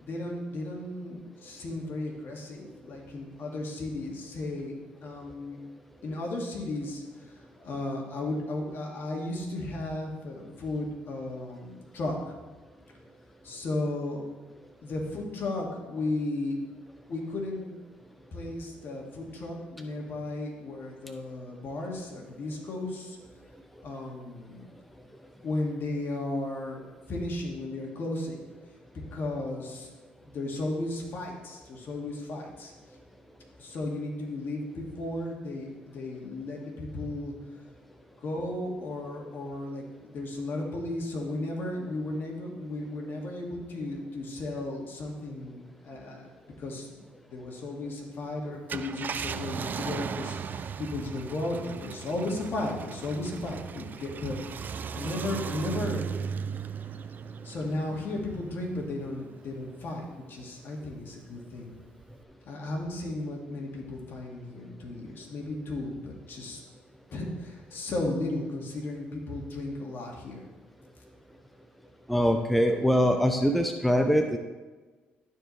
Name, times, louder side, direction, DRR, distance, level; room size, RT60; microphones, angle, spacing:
voice 1, 0.0-5.6 6.0-12.4 13.4-14.2 14.8-16.6 17.1-17.7 18.3-23.2 23.8-24.7 25.4-26.8 27.1-28.5 29.1-29.9 30.2-32.7 33.6-37.3 38.2-46.3 46.6-54.4 54.9-56.0 57.4-61.7 62.5-66.6 67.1-70.4, left 2 dB, 60° left, -1 dB, 2.2 m, -35 dB
Car, 48.5-59.4 59.9-60.0 62.0-62.2, right 7 dB, 45° right, 0.4 m, -37 dB
voice 2, 72.1-74.4, equal, ahead, 5 dB, 0.7 m, -23 dB
13.5 x 4.7 x 3.3 m, 1.3 s
supercardioid pair, 65°, 4 cm